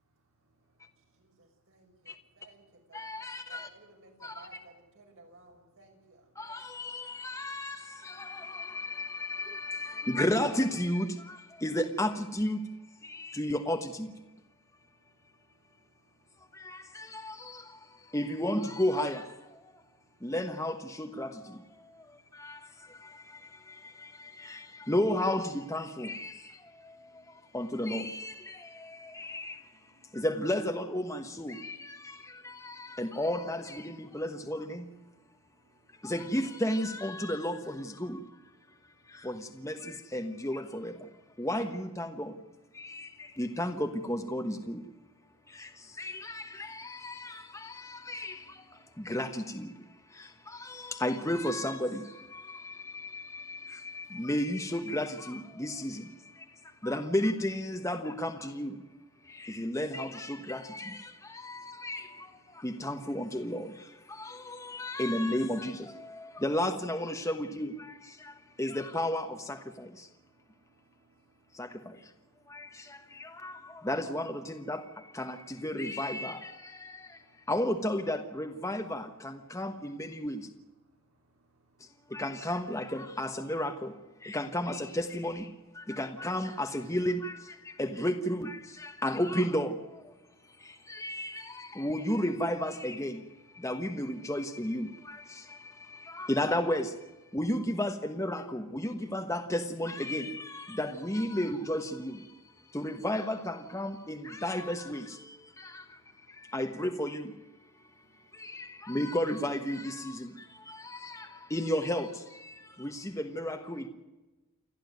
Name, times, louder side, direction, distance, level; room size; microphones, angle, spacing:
voice 1, 1.2-2.6 2.9-6.3 45.9-46.0 111.1-111.5, right 2 dB, 65° right, 6.1 m, -57 dB
voice 2, 2.9-3.7 4.2-4.5 6.4-12.6 13.0-14.1 16.5-19.7 20.2-29.7 30.1-34.9 36.0-38.4 39.0-41.1 41.4-42.4 42.7-44.9 45.5-58.8 59.2-70.1 71.5-72.1 72.5-77.2 77.5-80.5 82.1-90.1 90.6-93.3 93.5-97.0 97.3-102.4 102.7-106.0 106.3-107.4 108.3-113.9, left 1 dB, 15° left, 1.2 m, -34 dB
voice 3, 17.0-17.4 21.9-22.0 26.8-27.5 29.9-30.2 32.0-32.1 32.4-33.0 35.1-35.2 35.7-35.8 38.7-38.8 42.9-43.4 45.6-46.0 47.9-48.2 48.6-49.1 52.6-54.3 61.4-61.8 62.1-62.2 62.5-62.6 64.2-64.8 66.3-66.4 68.3-68.6 70.2-72.3 72.6-73.7 107.7-108.9 110.6-110.7 111.0-111.1 112.7-112.9, right 2 dB, 80° right, 3.8 m, -68 dB
29.0 x 11.5 x 9.4 m
head